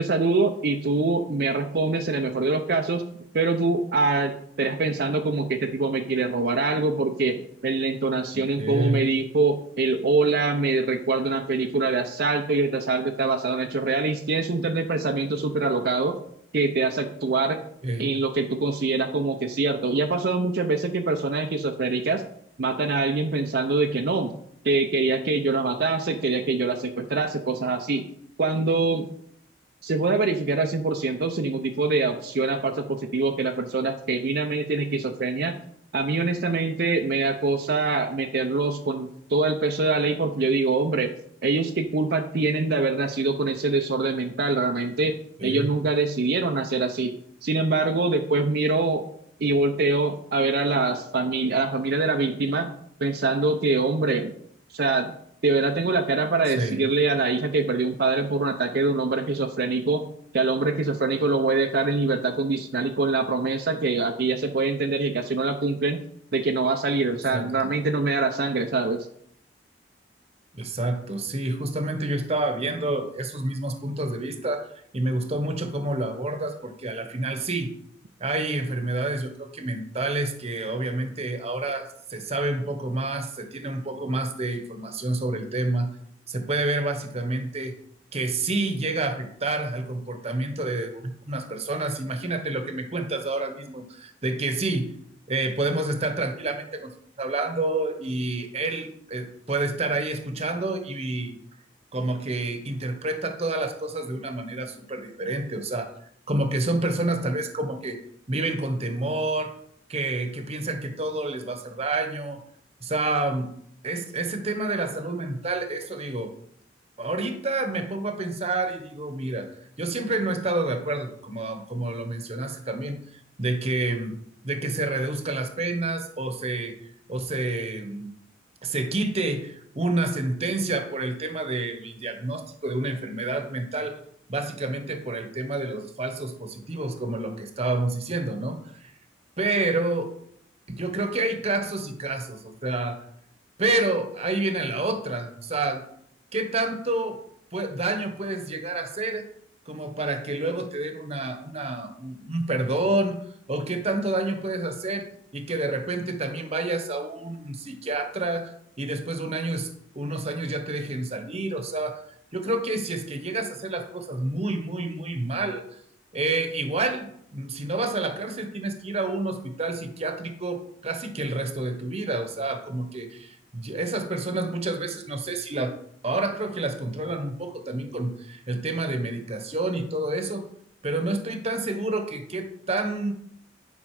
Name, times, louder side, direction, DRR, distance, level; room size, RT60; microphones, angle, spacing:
voice 1, 0.0-3.1 3.3-16.2 16.5-17.6 18.0-22.2 22.6-24.3 24.6-28.0 28.4-29.1 29.8-35.6 35.9-41.1 41.4-47.1 47.4-49.0 49.4-52.7 53.0-54.3 54.7-55.1 55.4-60.0 60.3-66.0 66.3-69.1, right 3 dB, 60° right, 4 dB, 0.6 m, -24 dB
voice 2, 8.3-9.1 17.8-18.1 45.4-45.7 56.6-56.8 67.3-67.5 70.5-77.7 78.2-85.9 86.3-87.7 88.1-95.0 95.3-96.9 97.2-101.4 101.9-105.9 106.3-108.0 108.3-109.5 109.9-112.4 112.8-113.5 113.8-116.3 117.0-119.5 119.8-123.0 123.4-124.2 124.4-126.8 127.1-128.1 128.6-134.0 134.3-138.9 139.4-140.1 140.7-143.0 143.6-145.9 146.3-147.2 147.5-149.3 149.7-153.2 153.5-155.1 155.3-162.0 162.3-165.6 166.1-175.8 176.0-180.5 180.8-183.1, right 2 dB, 35° right, 7 dB, 1.1 m, -28 dB
11.0 x 5.2 x 4.8 m, 0.69 s
head